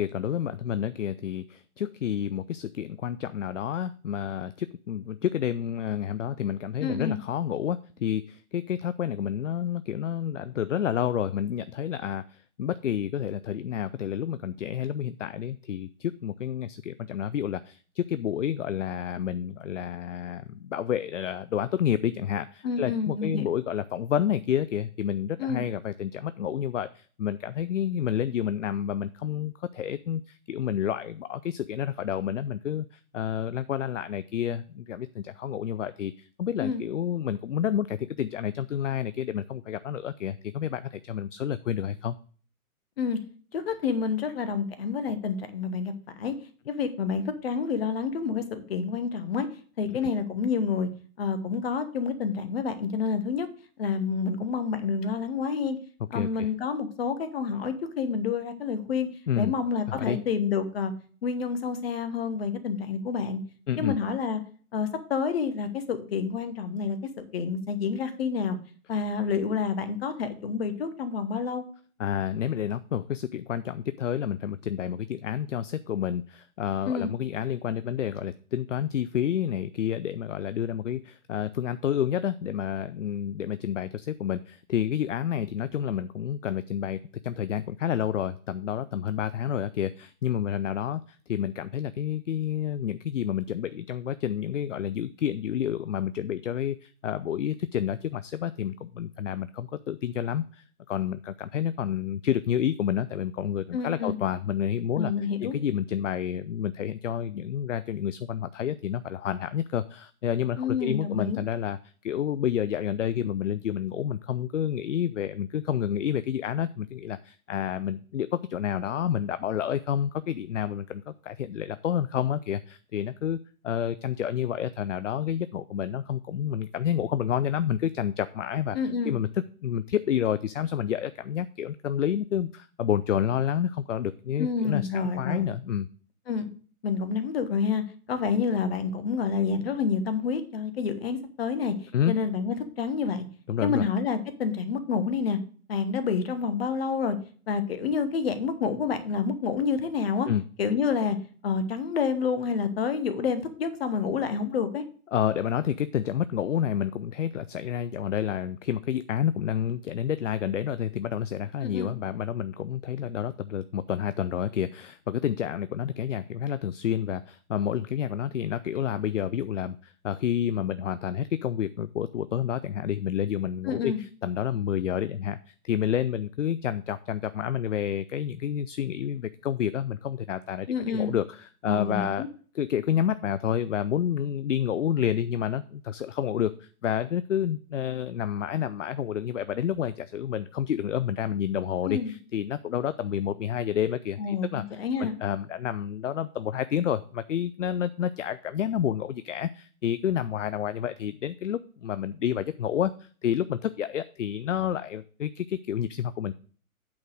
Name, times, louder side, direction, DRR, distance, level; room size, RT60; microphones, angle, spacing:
voice 1, 0.0-42.2 49.9-50.1 56.1-56.5 59.3-59.5 59.9-60.2 63.7-64.0 72.0-105.1 105.4-128.8 129.0-135.9 141.9-142.1 143.5-143.9 150.2-150.5 155.1-182.3 182.5-206.3, left 9 dB, 60° left, 14 dB, 0.5 m, -29 dB
voice 2, 6.8-7.2 22.6-23.4 25.4-25.6 36.6-36.8 43.0-43.2 43.5-45.9 46.2-46.3 46.7-49.5 49.8-50.9 51.2-53.5 53.8-55.8 56.1-59.1 59.4-60.9 61.2-63.4 63.8-64.4 64.7-68.6 68.9-71.6 76.9-77.1 103.7-104.2 105.0-105.6 110.6-111.4 128.7-129.1 134.4-135.4 136.3-136.5 136.8-137.8 138.1-141.7 142.1-143.3 143.6-145.4 145.7-147.2 147.5-150.3 150.6-151.2 151.4-154.8 161.6-161.9 173.6-174.0 180.7-181.1 181.7-182.3 191.8-192.1 194.2-195.2, left 6 dB, 45° left, 10 dB, 1.3 m, -28 dB
8.5 x 4.1 x 6.3 m, 0.42 s
figure-of-eight pair, 125°, 43 cm